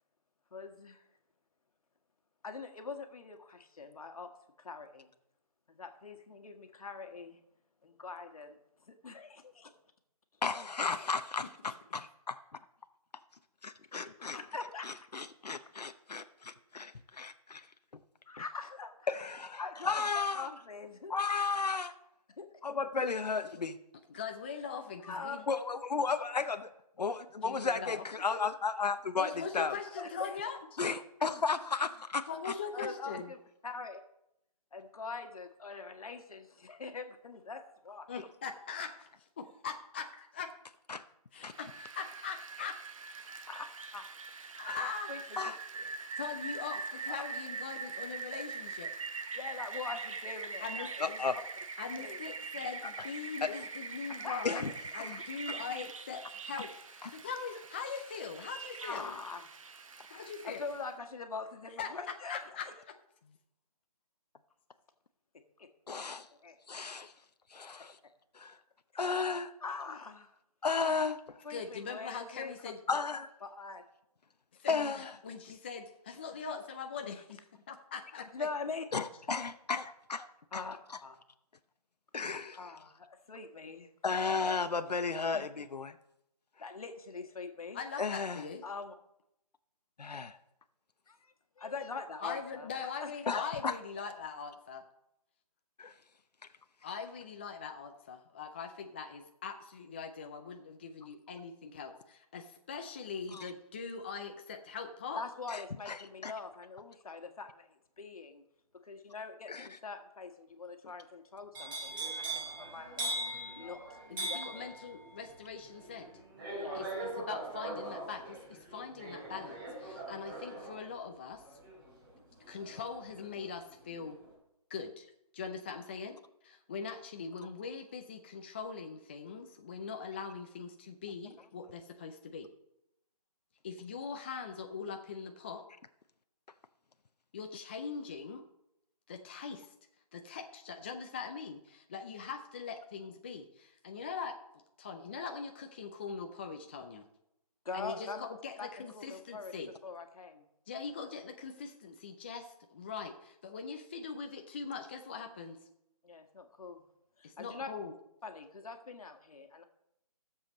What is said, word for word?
was, I don't know, it wasn't really a question, but I asked for clarity. I was like, please can you give me clarity and guidance? Oh, my belly hurts me. Guys, we're laughing because uh, we... Well, well, well, hang on. What, what was that again? I, I, I have to write what, this down. What's your question, Tonya? What was your question? Clarity and guidance on a relationship, and that's why. Tom, you asked for clarity and guidance on a relationship. Yeah, like what I should do with it. And the stick, uh-uh. and the stick said, "Bean uh, is the new one, and do I accept help?" So tell me, how you feel? How do you feel? Ah, how do you feel? I feel like I should have asked a different question. uh, uh, Good. Do you remember how Kerry said? Uh, but I. Uh, when she said, "That's not the answer I wanted." You know what I mean? Ah, uh, uh, uh, sweet me. Ah, uh, my belly hurting me, boy. That literally sweet me. I love that for you. Um, I don't like that I answer. No, I really, I really like that answer. I really like that answer. Like, I think that is absolutely ideal. I wouldn't have given you anything else, especially the "do I accept help" part. That's why it's making me laugh, and also the fact that it's being, because you know it gets to a certain place and you want to try and control something, and like not. This is what mental restoration said. It's, it's about finding that back. It's, it's finding that balance, and I think for a lot of us, control has made us feel good. Do you understand what I'm saying? When actually, when we're busy controlling things, we're not allowing things to be what they're supposed to be. If your hands are all up in the pot, you're changing the taste, the texture. Do you understand what I mean? Like, you have to let things be. And you know, like, Tonya, you know, like when you're cooking cornmeal porridge, Tonya? Girl, and you just got to get the consistency. Before I came. Yeah, you got to get the consistency just right. But when you fiddle with it too much, guess what happens? Yeah, it's not cool. It's and not you know, cool. Funny, because I've been out here and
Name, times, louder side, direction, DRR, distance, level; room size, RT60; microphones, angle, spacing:
voice 1, 0.5-1.1 2.4-4.3 4.6-5.1 5.7-7.4 7.8-9.7 14.3-14.9 18.3-19.1 19.6-20.0 20.3-21.2 22.3-22.8 25.0-25.4 28.3-28.4 30.0-30.3 32.7-33.4 33.6-34.0 34.7-38.3 43.5-43.7 43.9-44.1 44.8-45.5 47.1-47.2 49.3-51.4 52.0-52.3 54.1-54.6 58.8-59.4 60.4-62.7 65.6-65.7 66.4-66.9 69.6-70.4 71.4-72.7 73.4-73.8 74.7-74.9 77.0-77.2 78.3-79.1 80.5-81.2 82.6-83.9 85.3-85.5 86.6-87.8 88.6-88.9 91.1-93.2 105.1-108.4 108.8-113.2 113.6-114.4 116.5-116.9 147.6-148.3 148.6-149.5 149.8-150.4 156.0-156.8 157.2-157.7 158.2-159.6, left 4 dB, 65° left, 6 dB, 1.6 m, -43 dB
voice 2, 10.4-12.4 13.6-14.4 14.8-17.7 19.1-19.6 19.8-20.5 21.1-21.9 22.6-23.8 25.5-26.6 27.0-29.8 30.8-32.5 40.9-41.0 41.4-41.5 42.6-42.7 44.6-44.8 45.4-45.6 51.0-51.4 52.8-52.9 53.4-53.5 54.4-54.7 55.1-55.2 55.5-55.6 65.9-66.3 66.7-67.1 67.5-68.0 68.3-68.6 68.9-69.5 70.6-71.4 72.9-73.3 74.7-75.1 78.9-80.6 82.1-82.6 84.0-85.9 88.0-88.4 90.0-90.4 93.3-93.7 95.8-95.9 103.3-103.5 105.5-106.0 106.2-106.3 109.5-109.7, left 4 dB, 85° left, 9 dB, 0.8 m, -34 dB
voice 3, 24.1-25.4 27.4-28.0 29.2-30.6 32.3-33.3 38.1-39.1 39.4-40.5 41.3-42.8 44.5-45.1 45.8-48.9 50.6-51.1 51.8-54.7 54.9-59.2 60.1-60.6 61.8-61.9 62.3-62.7 63.2-63.4 71.5-72.8 74.6-77.4 77.7-78.5 87.7-88.6 92.2-94.8 96.8-105.2 114.1-116.1 116.7-121.6 122.5-124.2 124.7-125.1 125.3-126.2 126.4-132.5 133.6-135.6 137.3-138.4 139.1-139.7 140.1-144.4 144.8-147.0 147.7-149.7 150.7-155.6 157.2-157.9, left 6 dB, 15° left, 4 dB, 0.4 m, -41 dB
Rain, 41.4-60.9, right 4 dB, 55° right, 1.1 m, -43 dB
sound 1, 111.5-123.5 123.8-124.3, right 2 dB, 30° right, 4.4 m, -41 dB
14.0 x 7.3 x 5.3 m, 0.83 s
hypercardioid pair, 160°, 20 cm